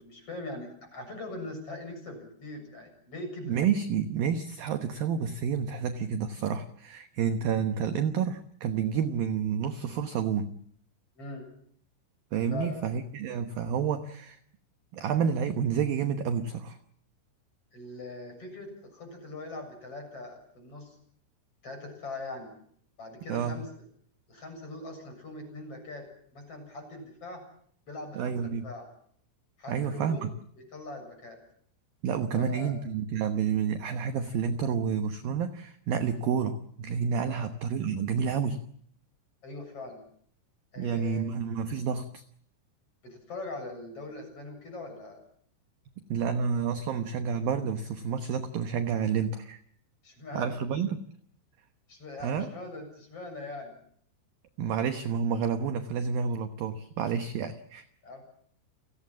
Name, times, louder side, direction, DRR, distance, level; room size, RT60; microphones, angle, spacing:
voice 1, 0.0-3.6 11.1-11.5 12.5-12.9 17.7-21.0 21.6-22.5 23.0-23.7 24.3-26.0 26.3-27.4 27.9-28.4 28.6-28.9 29.6-30.3 30.7-31.4 32.3-32.7 37.3-37.5 39.4-40.0 40.7-41.2 43.0-45.2 50.0-50.5 51.9-53.7 58.0-58.2, left 2 dB, 30° left, 5 dB, 7.9 m, -41 dB
voice 2, 3.4-10.6 12.3-14.4 14.9-16.8 23.3-23.6 28.1-28.7 29.7-30.3 32.0-38.6 40.8-42.2 46.1-49.6 50.3-51.0 52.2-52.5 54.6-57.9, right 7 dB, 75° right, 9 dB, 2.2 m, -29 dB
30.0 x 18.5 x 7.4 m, 0.64 s
omnidirectional pair, 5.7 m